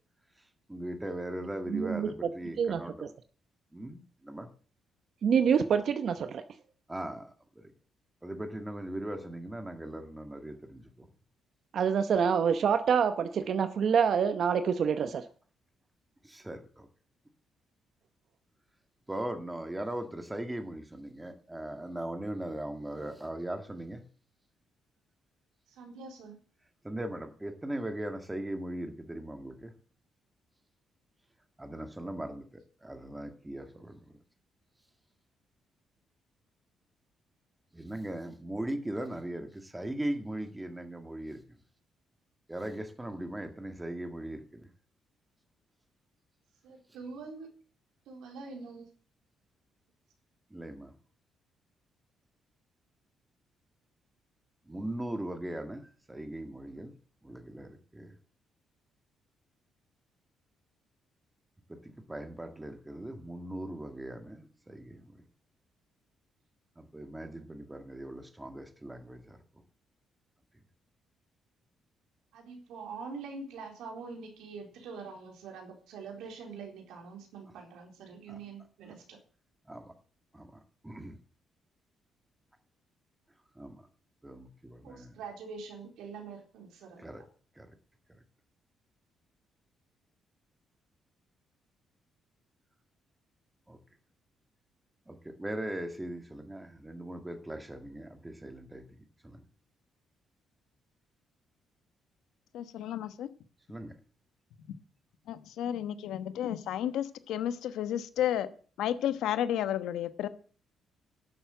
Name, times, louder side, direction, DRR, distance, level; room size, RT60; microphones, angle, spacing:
voice 1, 0.3-3.0 3.7-4.5 6.9-7.7 8.2-11.1 16.2-16.9 19.1-24.0 26.8-29.7 31.6-32.5 32.8-34.0 37.7-41.4 42.5-44.7 50.5-50.9 54.7-56.9 57.2-58.2 61.7-65.2 66.7-69.4 78.3-78.4 79.7-79.9 80.3-81.2 83.5-83.9 84.2-85.1 87.0-87.2 87.5-87.7 88.1-88.2 93.7-93.8 95.1-98.8 99.2-99.4 103.7-103.9, right 1 dB, 10° right, 6 dB, 1.7 m, -39 dB
voice 2, 1.7-2.1 2.6-2.8 5.2-6.4 11.7-15.2, right 7 dB, 60° right, 10 dB, 0.9 m, -26 dB
voice 3, 25.7-26.4 46.6-47.5 48.1-48.9 72.3-79.2 84.8-87.0, right 4 dB, 85° right, 2 dB, 3.9 m, -44 dB
voice 4, 102.5-103.3 105.3-108.5 108.8-110.3, left 11 dB, 85° left, 11 dB, 1.2 m, -32 dB
11.5 x 7.0 x 7.9 m, 0.43 s
cardioid pair, 90°, 0 cm